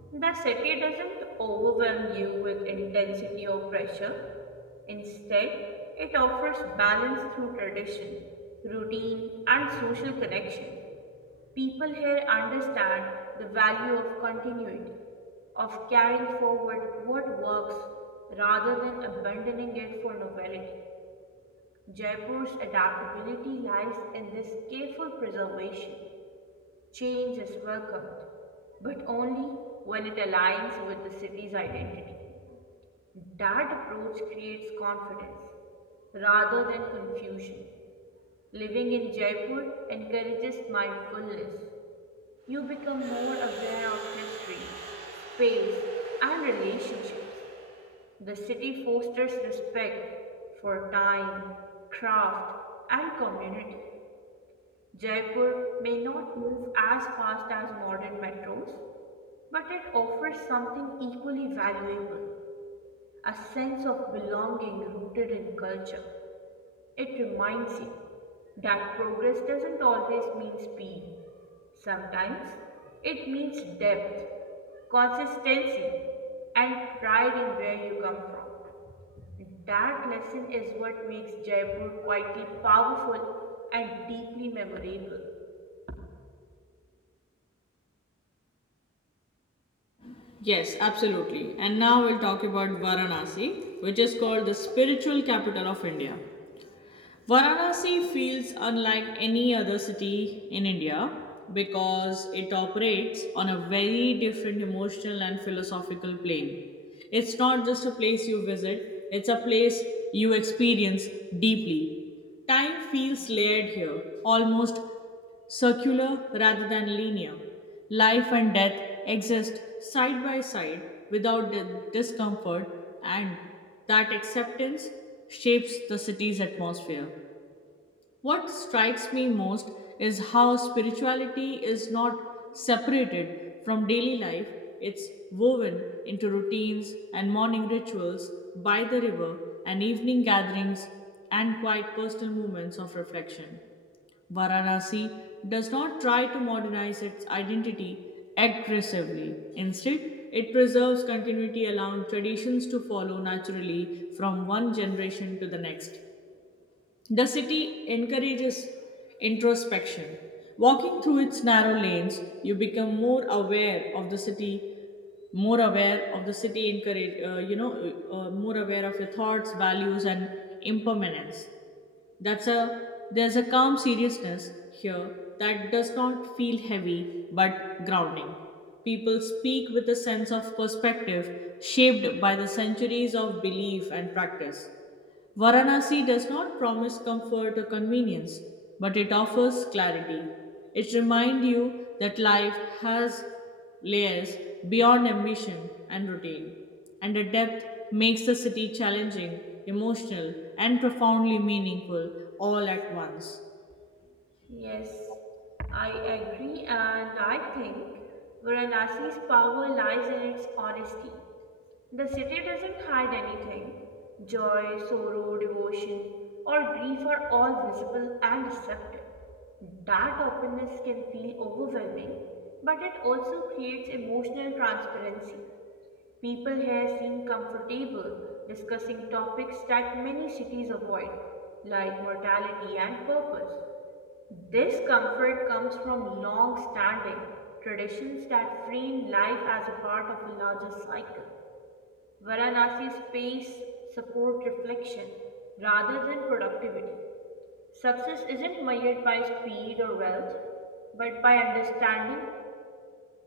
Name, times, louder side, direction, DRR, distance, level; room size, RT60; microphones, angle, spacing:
voice 1, 0.0-4.1 4.9-5.0 5.3-5.5 6.0-8.2 8.6-10.8 11.6-13.1 13.3-14.8 15.5-17.6 18.3-20.6 21.9-25.9 26.9-28.0 28.8-29.5 29.8-32.0 33.1-35.4 36.1-37.7 38.5-41.5 42.5-44.7 45.4-45.7 46.2-47.2 48.2-49.9 50.6-51.4 51.9-52.4 52.9-53.7 54.9-58.6 59.5-62.2 63.2-66.0 67.0-67.9 68.6-71.1 71.8-72.4 73.0-74.0 74.9-75.9 76.5-78.5 79.4-83.3 83.7-85.3 204.5-204.9 205.7-207.9 208.4-211.1 211.9-213.7 214.2-216.1 216.4-219.0 219.6-222.2 222.6-225.2 226.2-228.1 228.5-231.1 231.6-233.4 234.3-237.2 237.6-241.2 242.2-243.5 244.1-245.1 245.6-246.8 247.8-250.2 250.9-252.3, right 3 dB, 50° right, 1 dB, 3.1 m, -29 dB
Crowd / Alarm, 42.4-48.0, right 3 dB, 30° right, 4.8 m, -43 dB
voice 2, 90.0-96.2 96.9-101.2 101.5-106.6 107.1-108.8 109.1-109.8 110.1-111.9 112.5-114.7 115.5-117.4 117.9-118.8 119.0-119.5 119.8-120.8 121.1-122.7 123.0-123.4 123.9-124.9 125.3-127.1 128.2-129.6 130.0-132.2 132.5-133.3 133.7-134.5 134.8-138.3 138.5-139.4 139.6-140.9 141.3-143.6 144.3-145.1 145.4-148.0 148.4-150.1 150.3-153.9 154.2-155.9 157.1-158.7 159.2-160.2 160.6-164.6 165.3-170.3 170.6-171.5 172.2-172.8 173.1-174.5 174.7-175.1 175.4-177.0 177.3-178.3 178.9-181.3 181.6-184.7 185.4-188.4 188.8-190.3 190.7-193.2 193.8-194.4 194.6-196.5 197.0-197.5 197.9-199.4 199.7-202.1 202.4-203.4, left 2 dB, 30° left, 7 dB, 1.3 m, -27 dB
20.5 x 20.0 x 9.7 m, 2.3 s
head